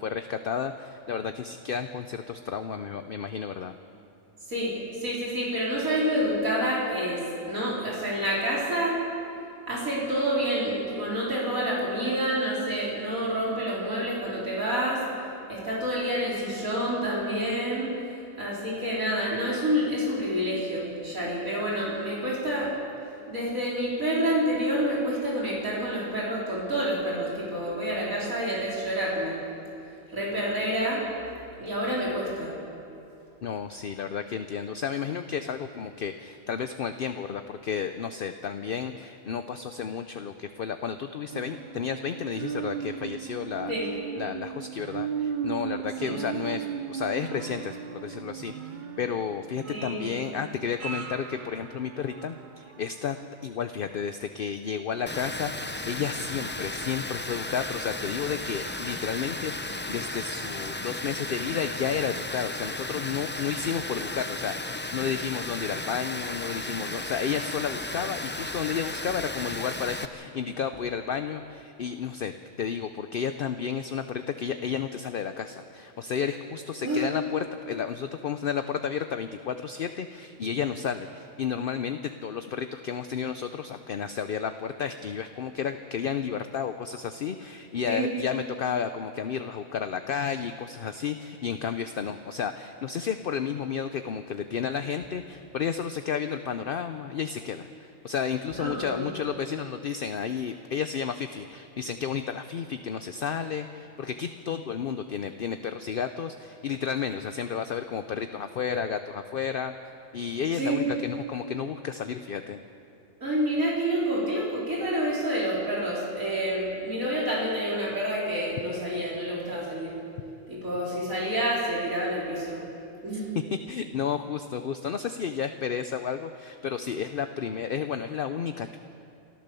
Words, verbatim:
fue rescatada, la verdad que sí quedan con ciertos traumas, me, me imagino, ¿verdad? Sí, sí, sí, sí, pero no sabes lo educada que es, ¿no? O sea, en la casa hace todo bien, tipo, no te roba la comida, no hace, no rompe los muebles cuando te vas, está todo el día en el sillón también, así que nada, no, es un, es un privilegio, Yari, pero bueno, me cuesta, desde mi perra anterior me cuesta conectar con los perros, con todos los perros, tipo, voy a la casa y antes yo era como re perrera y ahora me cuesta. No, sí, la verdad que entiendo. O sea, me imagino que es algo como que tal vez con el tiempo, ¿verdad? Porque, no sé, también no pasó hace mucho lo que fue la... Cuando tú tuviste veinte, tenías veinte, me dijiste, ¿verdad? Que falleció la, Sí, la, la Husky, ¿verdad? No, la verdad que, o sea, no es... sí, O sea, es reciente, por decirlo así. Pero fíjate también... Ah, te quería comentar que, por ejemplo, mi perrita, esta, igual, fíjate, desde que llegó a la casa, ella siempre, siempre fue educada. Pero, o sea, te digo de que literalmente desde sus dos meses de vida ya era educada. O sea, nosotros no, no hicimos por educarla. O sea, no le dijimos dónde ir al baño, no le dijimos, dó- o sea, ella sola buscaba y justo donde ella buscaba era como el lugar para ella, indicado para ir al baño. Y no sé, te digo, porque ella también es una perrita que ella, ella no te sale de la casa. O sea, ella justo se queda en la puerta, en la- nosotros podemos tener la puerta abierta veinticuatro siete y ella no sale. Y normalmente todos los perritos que hemos tenido nosotros, apenas se abría la puerta, es que yo es como que era, querían libertad o cosas así. Y ya, ya me sí. tocaba como que a mí irlos a buscar a la calle y cosas así. Y en cambio esta no. O sea, no sé si es por el mismo miedo que como que le tiene a la gente, pero ella solo se queda viendo el panorama y ahí se queda. O sea, incluso mucha- muchos de los vecinos nos dicen ahí, ella se llama Fifi, dicen qué bonita la Fifi, que no se sale, porque aquí todo el mundo tiene, tiene perros y gatos, y literalmente, o sea, siempre vas a ver como perritos afuera, gatos afuera, y ella es la única que no, Sí. como que no busca salir, fíjate. Ay, mira, qué loco, qué loco, qué raro eso de los perros. Eh, mi novio también tenía una perra que no salía, no le gustaba salir. Tipo, si salía, se tiraba en el piso. No, justo, justo. No sé si ella es pereza o algo, pero sí, es la primera, es bueno, es la única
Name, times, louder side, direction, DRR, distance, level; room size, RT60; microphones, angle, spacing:
voice 1, 0.0-3.7 33.4-43.7 44.2-48.5 49.0-53.2 53.4-72.3 72.6-109.7 110.1-112.6 123.7-128.8, left 7 dB, 55° left, 9 dB, 0.7 m, -32 dB
voice 2, 4.5-7.2 7.5-9.0 9.7-15.0 15.5-17.9 18.4-22.7 23.3-29.4 30.1-31.0 31.6-32.5 43.7-43.9 46.0-46.2 49.7-50.1 76.8-77.1 87.9-88.1 98.6-99.1 110.4-110.8 113.2-119.9 120.5-122.6 123.0-123.3, equal, 85° right, -6 dB, 4.6 m, -28 dB
sound 1, 41.3-52.8 53.2-53.3, right 7 dB, 40° right, 0.9 m, -36 dB
Water, 55.1-70.0, left 2 dB, 15° left, 0.4 m, -34 dB
27.5 x 13.5 x 6.9 m, 2.9 s
omnidirectional pair, 1.4 m